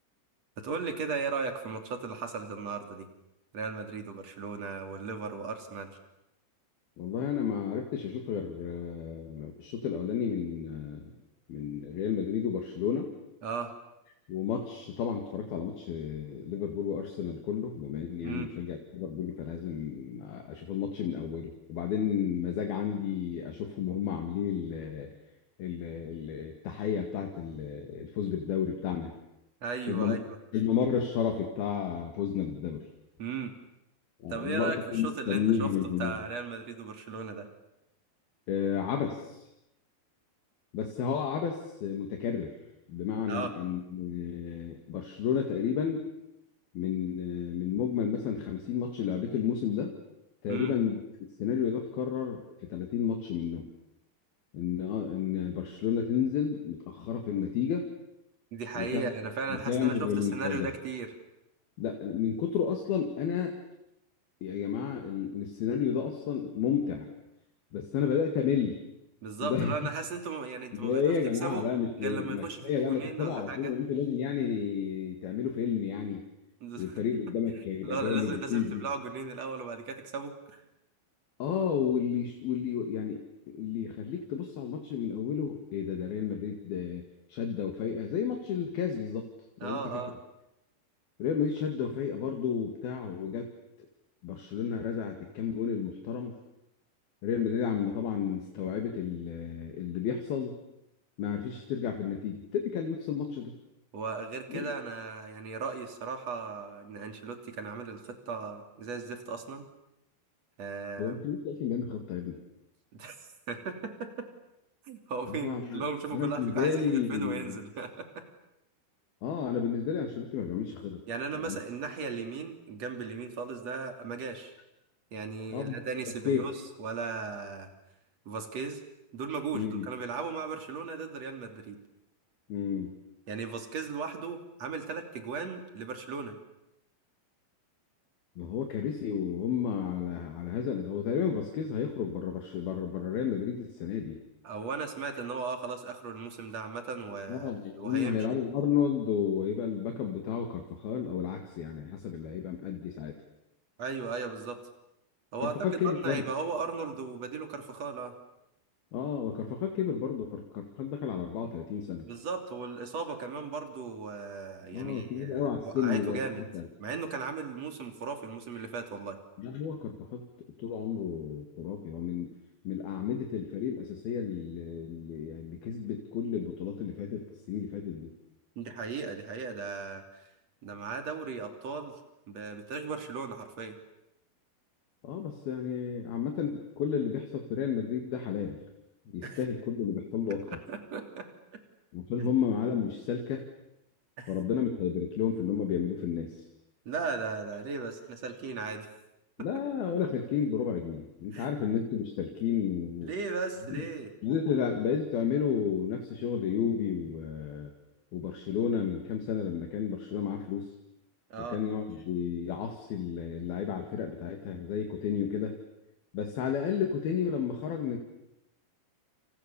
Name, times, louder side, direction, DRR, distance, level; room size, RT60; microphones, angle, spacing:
voice 1, 0.6-3.1 3.5-6.0 13.4-13.7 18.2-18.5 29.6-30.2 33.2-33.5 34.3-35.7 36.0-37.5 43.3-43.5 50.5-50.7 58.5-61.1 69.2-71.1 71.4-71.6 72.0-73.8 76.6-77.0 77.8-80.6 89.6-90.1 103.9-109.7 110.6-111.2 112.9-114.3 114.8-118.2 121.1-124.6 125.1-127.7 128.3-128.8 129.1-131.8 133.3-136.4 144.4-148.3 153.8-154.6 155.3-155.6 155.8-158.1 162.1-166.5 166.8-169.2 178.6-180.3 180.6-182.0 182.3-183.8 189.2-189.4 190.5-191.3 192.2-192.3 194.2-194.3 196.9-198.9 201.3-201.5 203.0-204.1 211.3-211.6, right 5 dB, 40° right, 5 dB, 3.7 m, -37 dB
voice 2, 7.0-11.2 11.5-13.1 14.3-25.1 25.6-29.1 29.9-30.2 30.5-32.8 34.2-36.3 38.5-39.5 40.7-42.5 42.9-46.1 46.7-49.9 50.4-51.0 51.4-52.4 52.7-53.7 54.5-57.9 58.8-59.0 59.5-60.7 61.8-63.5 64.4-67.1 67.7-68.8 69.4-69.7 70.7-76.2 76.8-78.8 81.4-87.0 87.3-89.3 89.6-89.8 91.2-93.5 94.2-96.4 97.2-100.6 101.2-103.5 104.5-104.7 111.0-112.4 115.3-115.8 116.1-117.6 119.2-121.0 121.3-121.6 125.5-125.8 126.3-126.5 129.5-129.9 132.5-132.9 138.4-144.2 147.3-153.1 155.4-156.3 158.9-162.1 164.7-166.7 169.4-170.3 170.6-172.3 172.7-178.1 185.0-188.6 189.1-190.5 191.9-193.4 194.3-196.4 199.4-203.1 203.7-203.8 204.2-207.7 208.1-210.7 211.4-215.5 216.1-218.0, left 8 dB, 65° left, 4 dB, 3.8 m, -32 dB
29.0 x 28.5 x 7.1 m, 0.88 s
omnidirectional pair, 4.9 m